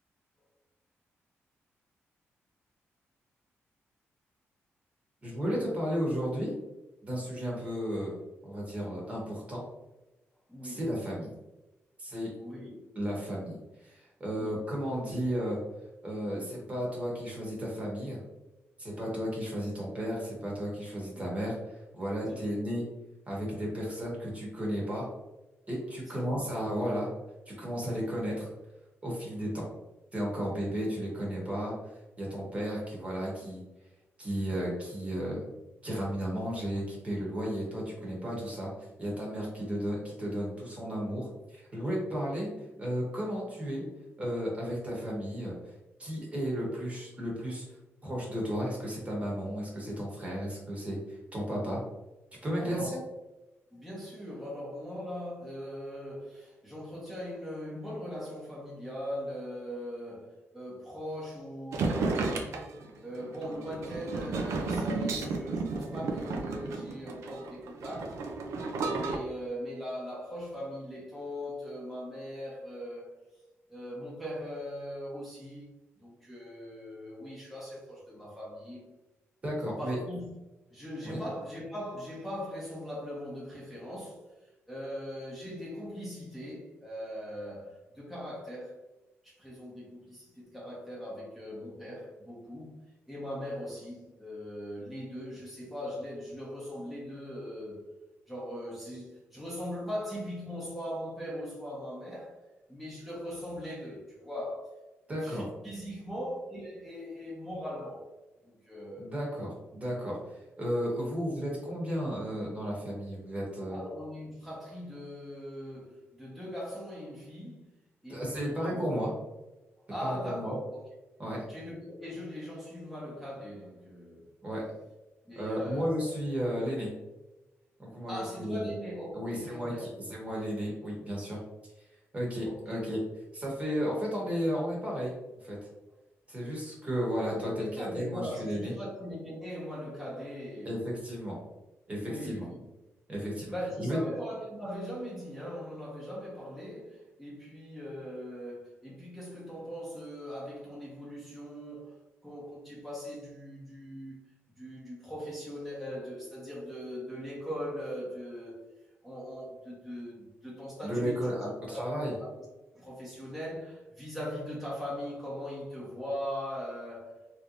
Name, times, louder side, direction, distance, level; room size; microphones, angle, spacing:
voice 1, 5.2-6.5 7.0-8.1 8.4-9.6 10.6-11.3 12.0-12.3 12.9-13.6 13.8-15.6 16.0-18.2 18.8-21.5 21.9-22.8 23.3-25.1 25.7-27.1 27.5-28.5 29.0-29.6 30.1-33.6 34.2-35.4 35.8-38.7 39.0-42.5 42.8-43.8 44.2-45.6 46.0-47.7 48.0-51.8 52.4-53.0 79.4-80.0 81.0-81.2 105.1-105.4 109.0-113.8 118.1-119.1 120.0-120.5 121.2-121.4 124.4-124.6 125.4-126.9 127.8-128.7 129.1-131.4 132.1-133.0 133.3-135.1 135.4-135.6 136.3-138.7 140.6-141.4 141.9-142.5 143.1-144.0 160.8-162.1, equal, 25° right, 1.2 m, -33 dB
voice 2, 10.5-10.9 12.4-12.8 14.3-14.7 21.1-21.5 22.3-22.6 26.1-26.5 38.0-38.3 52.6-53.0 53.7-62.6 63.0-68.2 68.9-73.1 73.7-75.7 76.0-78.8 79.8-80.3 80.7-84.2 84.7-88.7 89.2-92.8 93.1-97.9 98.3-102.4 102.7-104.7 105.2-108.1 108.4-109.1 113.7-117.7 118.0-119.0 119.9-120.8 121.5-124.3 125.2-126.0 128.1-129.9 132.4-132.9 137.2-140.9 142.0-142.7 143.5-151.9 152.2-158.6 159.0-161.2 161.7-162.5 162.7-167.2, equal, ahead, 1.0 m, -40 dB
sound 1, 61.7-69.2, right 3 dB, 85° right, 0.5 m, -33 dB
3.3 x 3.0 x 2.6 m
cardioid pair, 110°, 5 cm